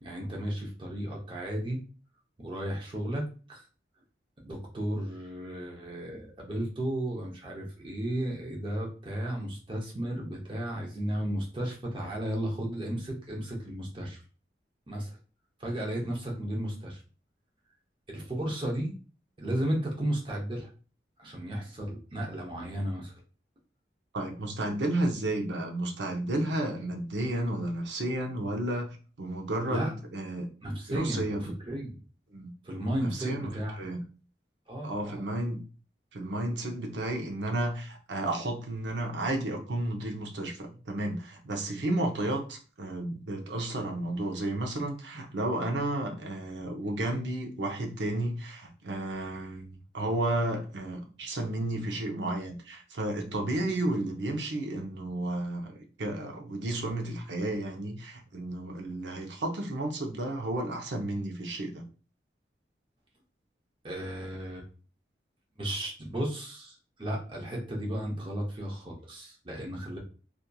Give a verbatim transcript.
يعني انت ماشي في طريقك عادي ورايح شغلك، دكتور آه، قابلته مش عارف ايه ايه ده بتاع مستثمر بتاع عايزين نعمل مستشفى، تعالى يلا خد امسك امسك المستشفى مثلا. فجأة لقيت نفسك مدير مستشفى. الفرصة دي لازم انت تكون مستعد لها عشان يحصل نقلة معينة مثلا. طيب مستعد لها ازاي بقى؟ مستعد لها ماديا ولا نفسيا ولا بمجرد لا، آه، نفسيا دراسيا؟ وفكريا، مم. في المايند سيت نفسيا بتاعك. وفكريا. اه اه في اه المايند في المايند سيت بتاعي ان انا آه، احط ان انا عادي اكون مدير مستشفى، تمام. بس في معطيات آه، بتأثر على الموضوع، زي مثلا لو انا آه، وجنبي واحد تاني آه، هو آه، احسن مني في شيء معين. فالطبيعي واللي بيمشي انه آه، ك- ودي سنة الحياة يعني، انه اللي هيتحط في المنصب ده هو الاحسن مني في الشيء ده. آه، مش بص، لا الحتة دي بقى انت غلط فيها خالص، لان خلي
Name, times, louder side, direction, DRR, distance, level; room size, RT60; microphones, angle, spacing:
voice 1, 0.0-1.8 2.4-3.7 4.4-14.2 14.9-15.2 15.6-17.0 18.1-18.9 19.4-20.7 21.2-23.2 29.7-29.9 30.6-32.0 32.6-33.8 34.7-35.2 63.8-64.7 65.6-70.0, right 1 dB, 30° right, -1 dB, 0.7 m, -34 dB
voice 2, 24.1-30.5 30.9-31.5 32.3-32.5 33.0-34.0 34.8-35.6 36.1-61.8, right 1 dB, 85° right, 2 dB, 0.6 m, -32 dB
2.8 x 2.5 x 2.2 m, 0.37 s
head